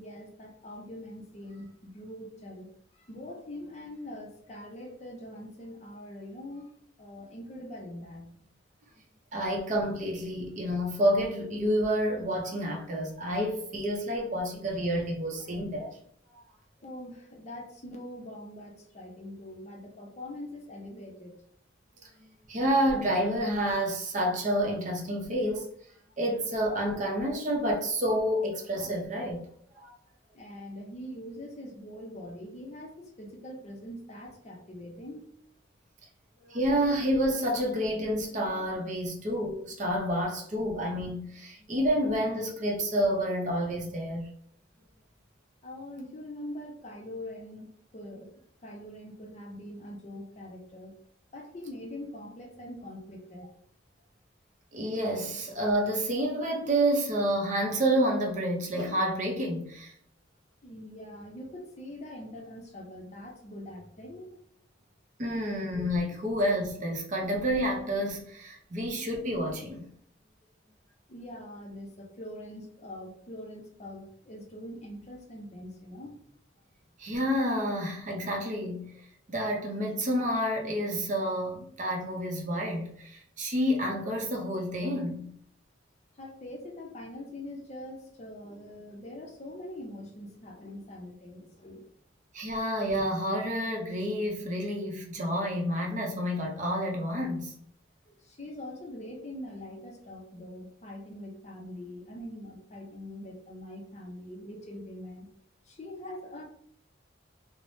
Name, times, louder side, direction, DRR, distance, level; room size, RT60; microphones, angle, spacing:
voice 1, 0.0-6.7 7.0-8.3 16.8-21.4 30.3-35.3 44.8-44.9 45.6-48.3 48.6-50.9 51.3-53.5 60.6-64.3 71.1-76.3 86.1-91.9 98.1-105.3 105.6-106.4, left 1 dB, 35° left, 1 dB, 0.5 m, -43 dB
voice 2, 9.3-16.0 22.5-25.7 26.2-29.5 29.8-29.9 36.5-44.3 54.7-59.9 65.2-69.9 77.0-78.9 79.3-85.3 92.3-97.5, equal, 40° right, 1 dB, 0.6 m, -29 dB
3.2 x 2.0 x 2.6 m, 0.66 s
head